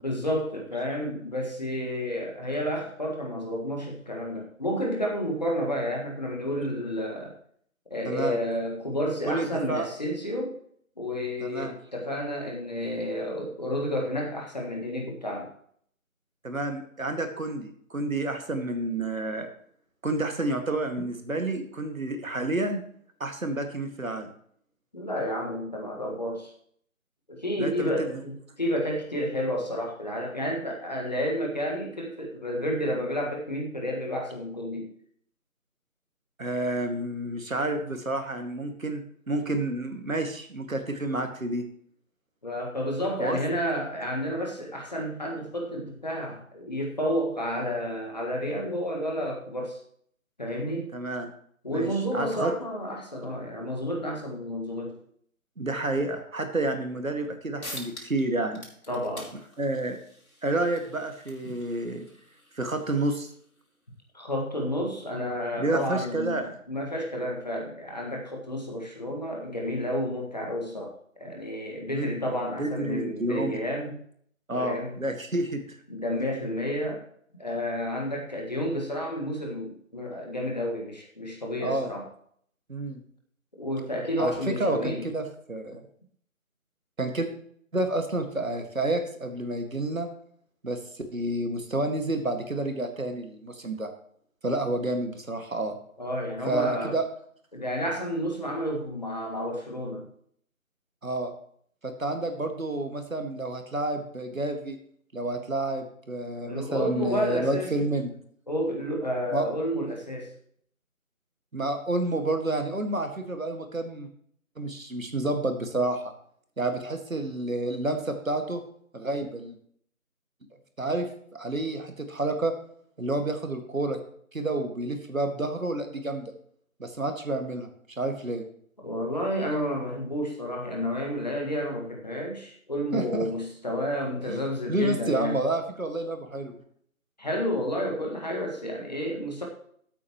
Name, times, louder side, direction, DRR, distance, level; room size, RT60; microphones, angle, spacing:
voice 1, 0.0-7.3 7.9-10.5 11.0-15.5 24.9-26.5 27.3-34.9 42.4-49.8 50.4-50.9 51.6-55.0 58.9-59.5 64.1-70.9 71.2-73.9 74.5-75.0 75.9-77.0 77.4-82.0 83.6-85.1 96.0-97.0 97.5-100.0 106.4-107.7 108.5-110.3 128.8-135.4 137.2-139.4, equal, 30° left, 0 dB, 1.8 m, -30 dB
voice 2, 8.0-8.4 9.3-9.9 11.4-11.8 16.4-19.5 20.0-22.8 23.2-24.3 27.6-28.2 36.4-41.6 43.2-43.4 50.9-51.3 51.7-52.5 55.6-58.6 59.6-60.0 60.4-62.1 62.5-63.3 65.6-66.5 71.9-72.1 72.6-73.6 74.5-75.8 81.6-81.9 82.7-83.0 84.2-85.8 87.0-87.3 87.7-90.1 90.6-93.9 94.4-95.8 96.5-97.1 101.0-101.3 101.8-104.8 105.1-108.1 109.3-109.5 111.5-114.1 114.6-116.1 116.6-118.6 118.9-119.6 120.8-122.5 123.0-124.0 124.3-126.3 126.8-127.7 128.0-128.5 132.9-133.3 134.3-134.4 134.7-136.6, right 2 dB, 70° right, 6 dB, 2.0 m, -29 dB
sound 1, 57.2-57.3 57.6-58.3 58.5-63.7, left 1 dB, 80° left, 3.8 m, -46 dB
14.0 x 8.4 x 3.0 m, 0.62 s
figure-of-eight pair, 170°, 42 cm